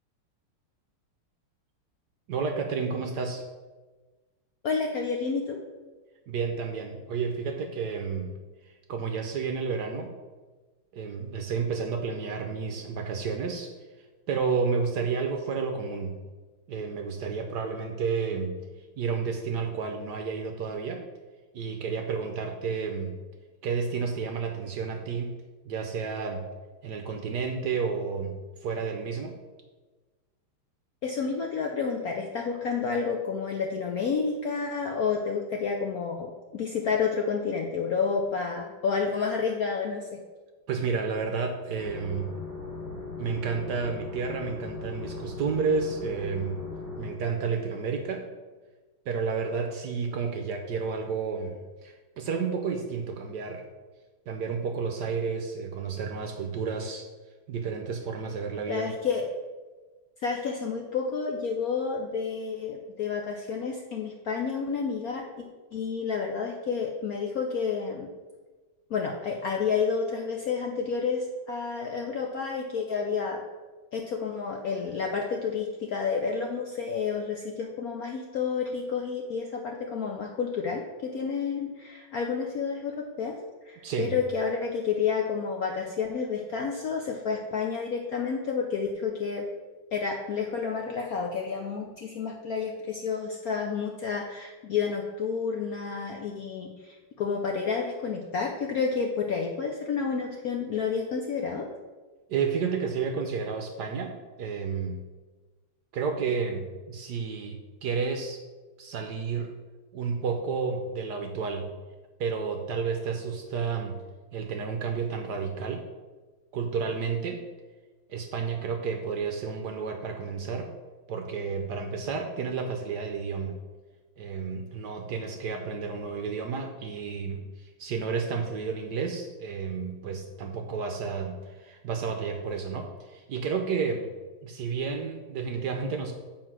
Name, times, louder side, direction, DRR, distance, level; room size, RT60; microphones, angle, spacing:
voice 1, 2.3-3.5 6.3-8.4 8.6-10.2 10.9-13.7 14.3-16.2 16.7-18.6 19.0-21.0 21.5-23.2 23.6-25.4 25.6-26.5 26.8-29.3 40.7-42.3 43.2-46.6 47.0-48.3 49.1-53.6 54.3-57.1 57.5-58.9 83.8-84.1 102.3-105.0 105.9-108.4 108.8-109.5 109.9-111.7 112.2-114.0 114.3-115.8 116.5-117.4 118.1-120.7 121.1-123.6 124.2-134.1 134.4-136.1, right 5 dB, 65° right, 5 dB, 1.1 m, -31 dB
voice 2, 4.6-5.6 31.0-40.2 58.7-59.2 60.2-65.3 65.7-68.1 68.9-73.4 73.9-83.4 83.6-89.5 89.9-101.7, left 5 dB, 70° left, 1 dB, 0.9 m, -30 dB
sound 1, 41.7-47.1, left 4 dB, 10° left, 1.8 m, -38 dB
7.8 x 4.5 x 6.1 m, 1.3 s
omnidirectional pair, 2.3 m